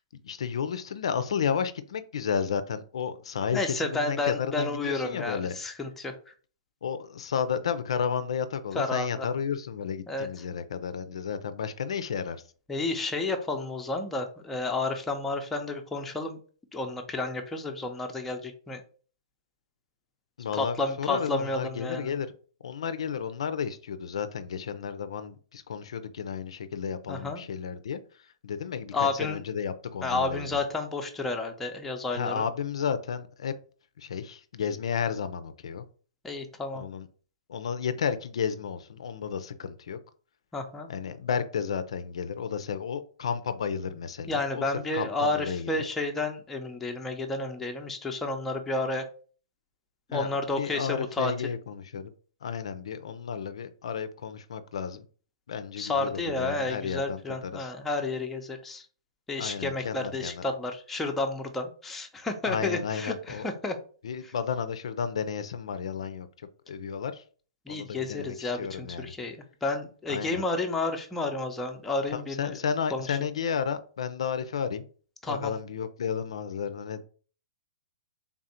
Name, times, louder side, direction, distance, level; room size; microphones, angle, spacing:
voice 1, 0.2-5.6 6.8-12.4 20.4-22.3 22.6-28.0 28.4-28.9 29.2-30.6 32.1-33.5 34.0-35.8 36.7-37.1 37.5-40.0 40.9-44.6 44.9-45.8 50.1-50.3 50.5-52.1 52.4-55.0 55.5-57.7 59.4-60.4 62.5-63.5 64.0-66.3 66.7-67.2 67.7-69.1 70.1-70.4 72.4-74.8 75.3-77.0, left 7 dB, 75° left, 0.4 m, -32 dB
voice 2, 3.5-6.3 8.7-9.3 10.1-10.5 12.7-16.4 16.7-18.8 20.5-22.1 27.1-27.4 28.9-29.4 30.0-32.5 36.2-36.8 40.5-40.9 44.3-49.1 50.1-51.3 55.8-58.9 59.3-63.8 64.2-64.3 67.7-72.6 72.9-73.3 75.2-75.5, left 3 dB, 10° left, 0.6 m, -31 dB
3.6 x 2.5 x 4.2 m
hypercardioid pair, 140°, 3 cm